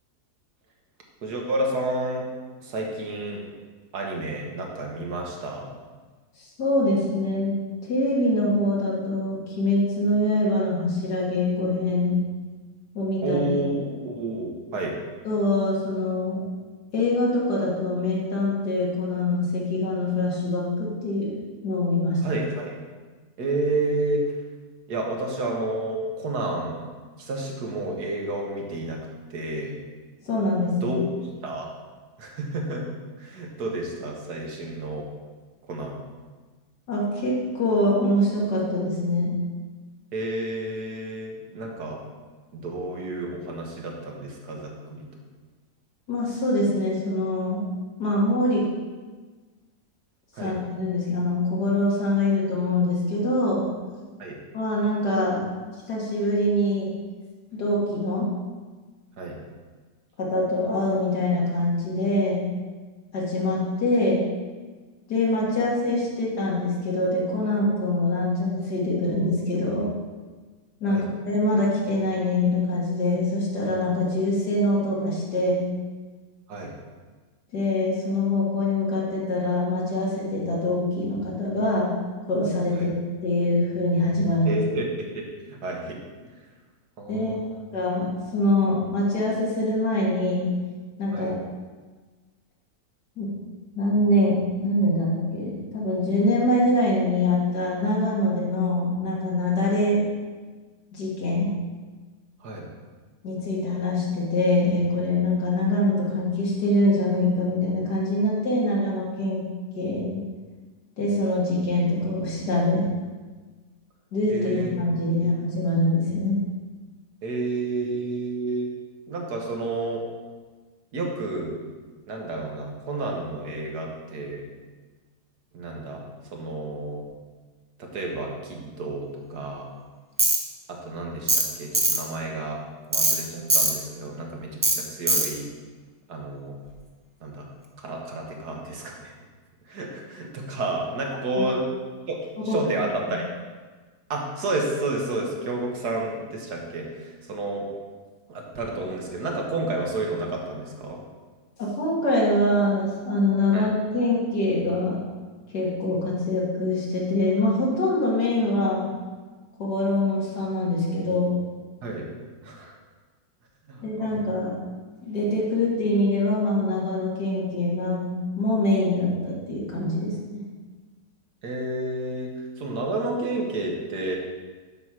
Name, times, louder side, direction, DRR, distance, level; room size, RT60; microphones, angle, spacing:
voice 1, 1.2-2.2 2.6-3.5 3.9-5.7 13.2-15.0 22.2-22.8 23.4-24.3 24.9-26.8 27.2-29.0 29.3-29.8 30.8-31.7 32.2-32.9 33.2-35.1 35.6-36.0 40.1-42.0 42.5-45.0 50.3-50.5 54.2-54.4 59.2-59.4 70.9-71.1 76.5-76.7 82.7-82.9 84.5-86.0 87.0-87.6 91.1-91.4 102.4-102.7 114.3-114.7 115.2-115.3 117.2-118.7 119.1-120.1 120.9-121.5 122.1-124.4 125.5-126.0 126.3-127.0 127.8-129.7 130.7-132.6 132.9-135.5 136.1-136.6 137.2-137.5 137.8-139.1 139.7-141.6 142.1-143.3 144.1-147.7 148.3-151.0 153.5-153.7 161.8-162.1 162.4-162.7 163.7-164.3 171.4-172.3 172.6-174.2, right 2 dB, 80° right, 0 dB, 1.8 m, -30 dB
voice 2, 6.4-7.5 7.9-12.2 13.0-13.5 15.2-16.4 16.9-21.3 21.6-22.2 30.2-30.7 36.9-39.4 46.1-47.7 48.0-48.6 50.4-53.7 54.5-55.4 55.9-56.9 57.5-58.3 60.2-62.5 63.1-64.2 65.1-69.9 70.8-75.7 77.5-81.9 82.3-82.9 83.2-84.6 87.1-87.4 87.7-90.5 91.0-91.3 93.2-93.3 93.8-100.0 100.9-101.5 103.2-109.4 109.8-110.2 111.0-112.9 114.1-116.4 141.3-141.5 142.5-142.6 151.8-155.0 155.5-158.9 159.6-161.4 163.8-164.6 165.1-170.4, left 1 dB, 85° left, -5 dB, 2.2 m, -24 dB
Tools, 130.2-130.4 131.3-131.5 131.7-132.0 132.9-133.2 133.5-133.7 134.6-134.8 135.1-135.3, right 2 dB, 20° right, 0.5 m, -20 dB
7.7 x 5.8 x 4.7 m, 1.4 s
omnidirectional pair, 1.7 m